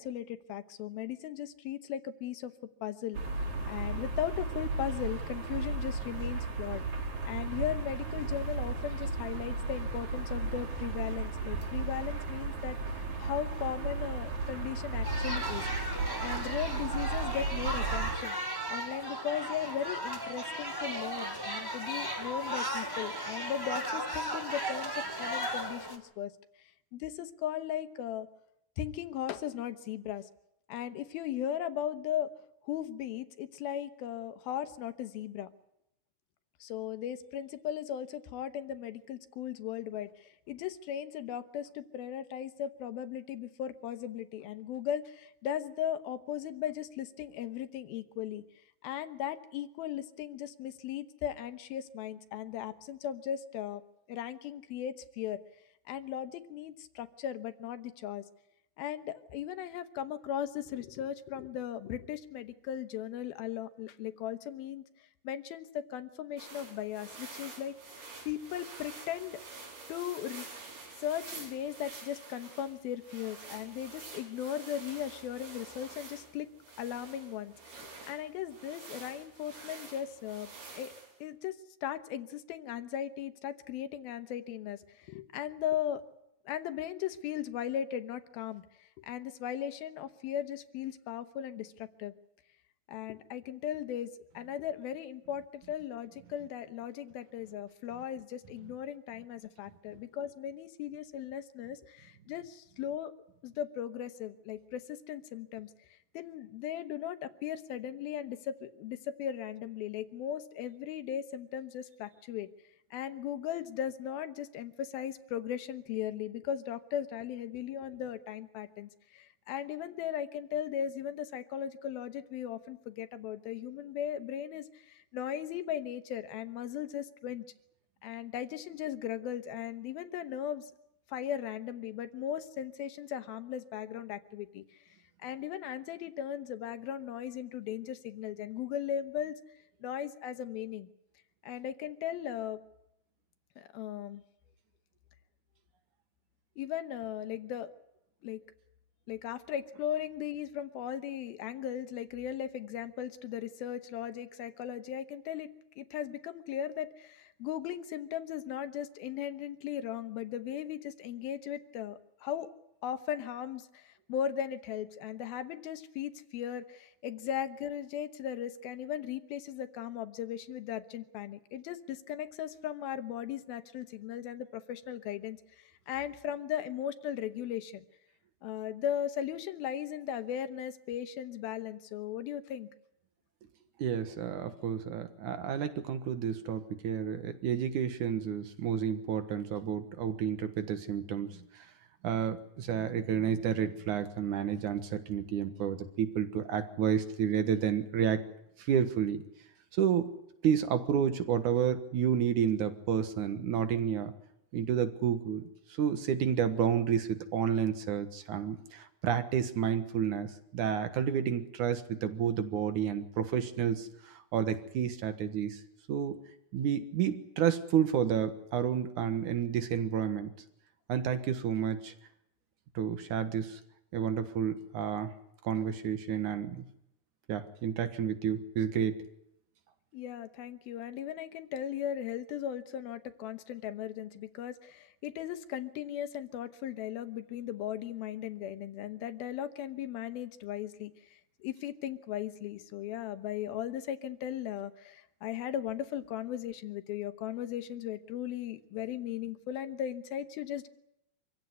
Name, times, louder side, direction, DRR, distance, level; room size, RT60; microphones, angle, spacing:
voice 1, 0.0-2.5 2.8-3.2 3.7-6.8 7.2-15.7 16.2-18.4 18.7-26.3 26.9-28.3 28.8-30.3 30.7-32.3 32.6-35.5 36.6-48.4 48.8-53.8 54.1-55.4 55.9-58.2 58.8-64.8 65.2-69.4 69.9-70.5 71.0-76.5 76.8-80.9 81.2-86.0 86.5-92.1 92.9-103.1 103.4-112.5 112.9-127.5 128.0-130.7 131.1-134.6 135.2-139.4 139.8-140.9 141.4-142.6 143.6-144.2 146.6-147.7 148.2-148.4 149.1-155.5 155.8-162.5 162.8-177.8 178.4-182.7 229.9-250.7, left 10 dB, 75° left, 10 dB, 2.9 m, -37 dB
sound 1, 3.1-18.2, right 3 dB, 45° right, 3.0 m, -34 dB
sound 2, 15.0-26.0, right 1 dB, 5° right, 2.5 m, -36 dB
walking slipper fabric rhythm, 66.4-81.2, right 3 dB, 80° right, 7.3 m, -49 dB
voice 2, 183.8-191.7 192.0-198.2 198.6-199.2 199.7-200.1 200.4-204.1 204.5-205.5 205.8-215.6 215.9-216.2 216.5-220.3 220.9-221.9 222.8-223.6 223.9-225.1 225.4-226.6 227.3-229.0, right 8 dB, 60° right, 10 dB, 2.6 m, -30 dB
26.0 x 16.0 x 9.6 m, 0.80 s
omnidirectional pair, 4.4 m